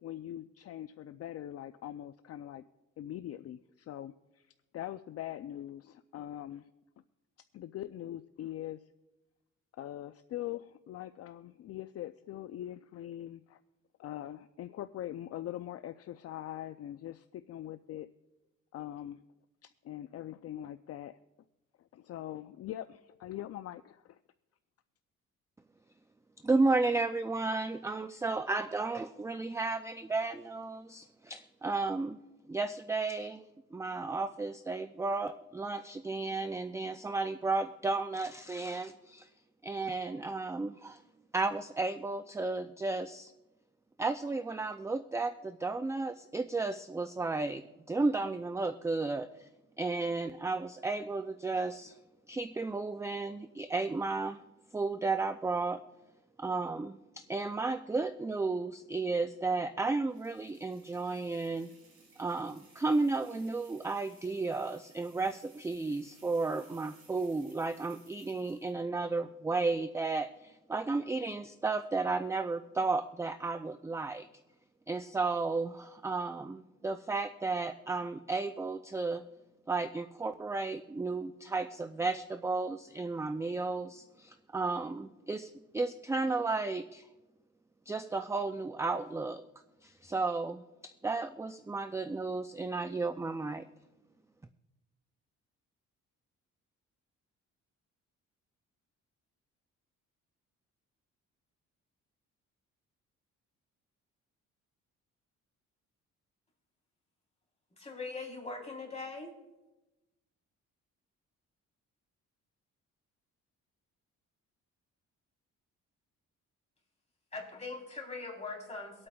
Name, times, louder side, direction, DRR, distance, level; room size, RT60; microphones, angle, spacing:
voice 1, 0.0-2.6 3.0-6.7 7.5-8.8 9.7-13.6 14.0-18.1 18.7-19.2 19.6-21.2 21.8-24.2, left 12 dB, 55° left, 11 dB, 0.4 m, -42 dB
voice 2, 26.4-32.2 32.5-33.4 33.7-39.3 39.6-41.0 41.3-43.3 44.0-49.5 49.8-51.9 52.3-54.4 54.7-55.8 56.4-61.7 62.2-74.3 74.9-79.2 79.7-87.0 87.9-89.5 89.8-93.7, right 3 dB, 10° right, 10 dB, 0.4 m, -33 dB
sound 1, 60.1-68.8, right 3 dB, 45° right, 4.2 m, -62 dB
voice 3, 107.8-109.4 117.3-119.1, left 3 dB, 20° left, -2 dB, 3.7 m, -41 dB
24.0 x 8.6 x 2.3 m, 1.0 s
cardioid pair, 90°, 30 cm